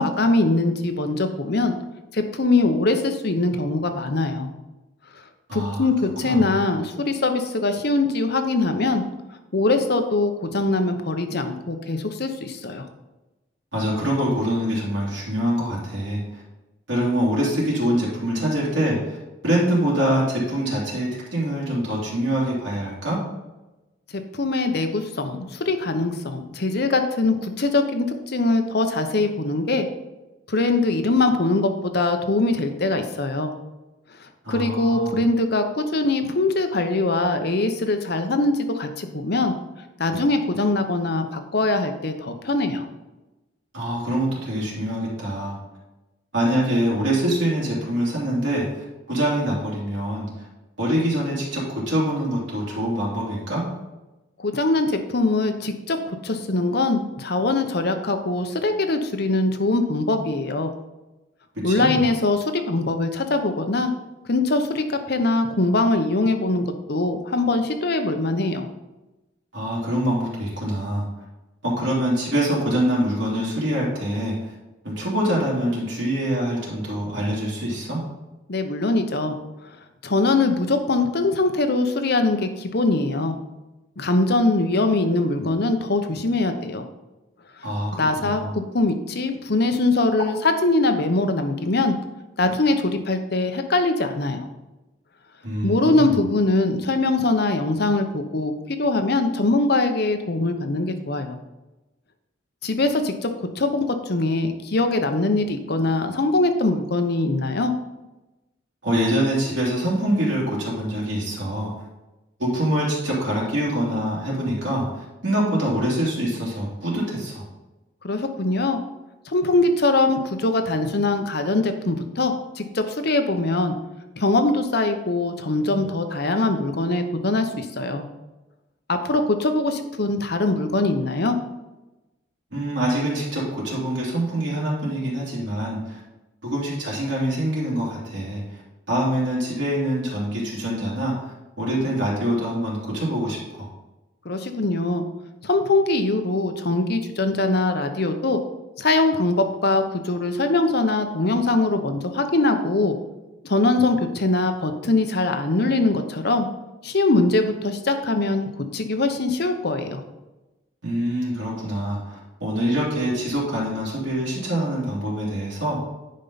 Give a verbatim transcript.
마감이 있는지 먼저 보면 제품이 오래 쓸 수 있는 경우가 많아요. 부품 아, 그렇구나. 교체나 수리 서비스가 쉬운지 확인하면 오래 써도 고장나면 버리지 않고 계속 쓸 수 있어요. 맞아. 그런 걸 고르는 게 정말 중요한 것 같아. 그러면 오래 쓰기 좋은 제품을 찾을 때 브랜드보다 제품 자체의 특징을 좀 더 중요하게 봐야 할까? 제품의 내구성, 수리 가능성, 재질 같은 구체적인 특징을 더 자세히 보는 게 브랜드 이름만 보는 것보다 도움이 될 때가 있어요. 그리고 아, 브랜드가 꾸준히 품질 관리와 에이에스를 잘 하는지도 같이 보면 나중에 고장나거나 바꿔야 할 때 더 편해요. 아, 그런 것도 되게 중요하겠다. 만약에 오래 쓸 수 있는 제품을 샀는데 고장이 나버리면 버리기 전에 직접 고쳐보는 것도 좋은 방법일까? 고장난 제품을 직접 고쳐 쓰는 건 자원을 절약하고 쓰레기를 줄이는 좋은 방법이에요. 그치? 온라인에서 수리 방법을 찾아보거나 근처 수리 카페나 공방을 이용해 보는 것도 한번 시도해 볼 만해요. 아, 그런 방법도 있구나. 어, 그러면 집에서 고장난 물건을 수리할 때 좀 초보자라면 좀 주의해야 할 점도 알려줄 수 있어? 네, 물론이죠. 전원을 무조건 끈 상태로 수리하는 게 기본이에요. 감전 위험이 있는 물건은 더 조심해야 돼요. 아, 나사, 그렇구나. 부품 위치, 분해 순서를 사진이나 메모로 남기면 나중에 조립할 때 헷갈리지 않아요. 모르는 음. 부분은 설명서나 영상을 보고 필요하면 전문가에게 도움을 받는 게 좋아요. 집에서 직접 고쳐본 것 중에 기억에 남는 일이 있거나 성공했던 물건이 있나요? 어, 예전에 집에서 선풍기를 고쳐본 적이 있어. 부품을 직접 갈아 끼우거나 해보니까 생각보다 오래 쓸 수 있어서 뿌듯했어. 그러셨군요. 선풍기처럼 구조가 단순한 가전제품부터 직접 수리해보면 경험도 쌓이고 점점 더 다양한 물건에 도전할 수 있어요. 앞으로 고쳐보고 싶은 다른 물건이 있나요? 음, 아직은 직접 고쳐본 게 선풍기 하나뿐이긴 하지만 조금씩 자신감이 생기는 것 같아. 다음에는 집에 있는 전기 주전자나 오래된 라디오도 한번 고쳐보고 싶어. 그러시군요. 선풍기 이후로 전기 주전자나 라디오도 사용 방법과 구조를 설명서나 동영상으로 먼저 확인하고 전원선 교체나 버튼이 잘 안 눌리는 것처럼 쉬운 문제부터 시작하면 고치기 훨씬 쉬울 거예요. 음, 그렇구나. 오늘 이렇게 지속 가능한 소비를 실천하는 방법에 대해서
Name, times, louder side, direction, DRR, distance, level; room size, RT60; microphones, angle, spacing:
voice 1, 0.0-1.7 2.1-4.5 5.5-9.0 9.5-12.8 24.1-29.9 30.5-33.5 34.5-39.5 40.0-42.9 54.4-60.7 61.6-63.9 64.3-68.7 78.5-79.3 80.0-83.4 84.0-86.9 88.0-88.4 88.7-92.0 92.4-94.4 95.6-101.4 102.6-107.7 118.0-118.8 119.3-123.7 124.2-128.1 128.9-131.4 144.2-145.1 145.4-148.4 148.8-152.9 153.4-156.5 156.8-160.0, left 2 dB, 55° left, 7 dB, 0.9 m, -22 dB
voice 2, 5.5-5.9 6.2-6.7 13.7-16.4 16.9-19.2 19.4-23.2 34.4-35.2 43.7-45.6 46.3-50.5 50.8-53.6 61.6-62.1 69.5-71.0 71.6-74.5 74.8-78.0 87.6-88.6 95.4-96.1 108.8-111.7 112.4-117.4 132.5-136.0 136.4-138.6 138.9-143.7 160.8-165.8, right 1 dB, 75° right, -6 dB, 3.0 m, -25 dB
10.0 x 5.4 x 4.1 m, 1.0 s
head